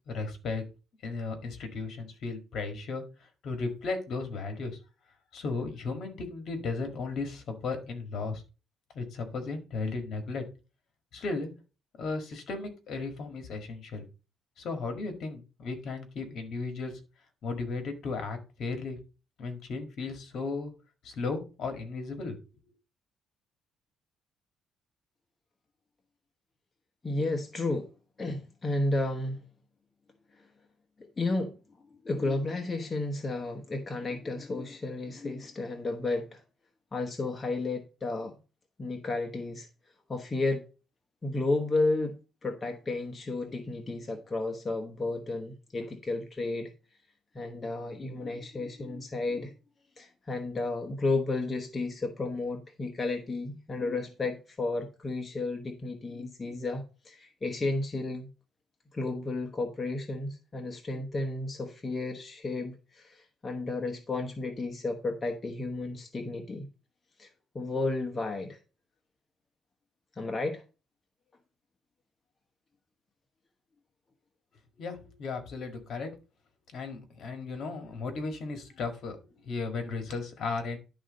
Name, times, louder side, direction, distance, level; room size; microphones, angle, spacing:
voice 1, 0.1-0.6 1.0-3.0 3.4-4.8 5.3-8.4 8.9-10.4 11.1-11.5 12.0-14.0 14.6-16.9 17.4-19.0 19.4-20.7 21.0-22.3 74.8-76.1 76.7-80.8, left 3 dB, 50° left, 1.9 m, -35 dB
voice 2, 27.0-27.9 28.2-29.4 30.4-30.5 31.0-31.5 32.0-36.4 36.9-38.4 38.8-39.7 40.1-40.6 41.2-42.1 42.4-46.7 47.3-49.5 50.0-58.3 58.9-66.7 67.2-67.3 67.5-68.6 70.2-70.6, left 2 dB, 20° left, 1.0 m, -32 dB
11.0 x 3.8 x 5.2 m
cardioid pair, 155°, 0 cm